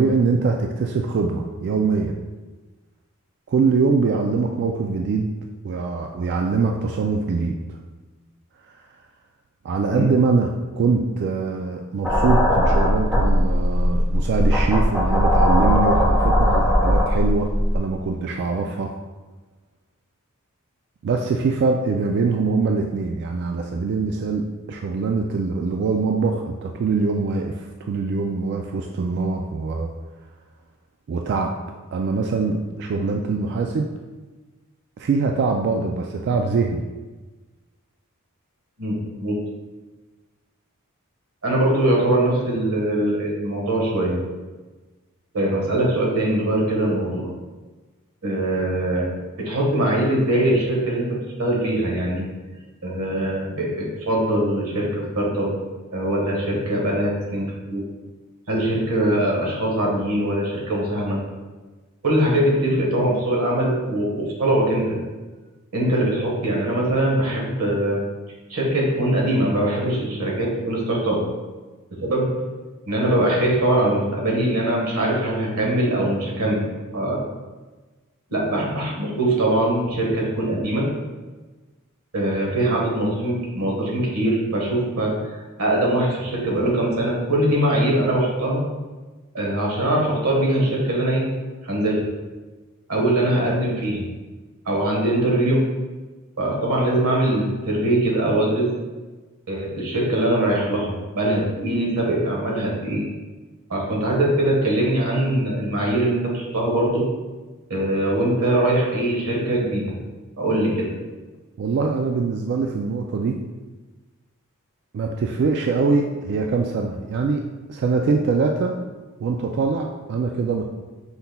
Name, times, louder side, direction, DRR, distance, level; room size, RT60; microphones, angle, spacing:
voice 1, 0.0-2.2 3.5-5.3 5.6-7.8 8.7-8.8 9.6-18.9 21.0-29.9 31.1-31.5 31.9-33.9 35.0-36.8 111.6-113.4 114.9-117.4 117.7-118.7 119.2-120.7, right 4 dB, 50° right, 3 dB, 0.3 m, -23 dB
sound 1, 12.0-17.8, equal, 5° right, 1.0 m, -19 dB
voice 2, 38.8-39.4 41.4-44.2 45.3-47.3 48.2-52.2 52.8-55.5 55.9-57.8 58.5-61.2 62.0-65.0 65.7-68.0 68.5-71.2 71.9-72.3 72.9-76.6 76.9-77.2 78.3-80.8 82.1-88.6 89.3-91.2 91.6-92.0 92.9-94.0 94.7-95.6 96.4-98.6 99.5-103.0 103.7-107.0 107.7-109.9 110.4-110.9, right 1 dB, 90° right, -3 dB, 1.3 m, -22 dB
5.8 x 4.0 x 2.2 m, 1.3 s
head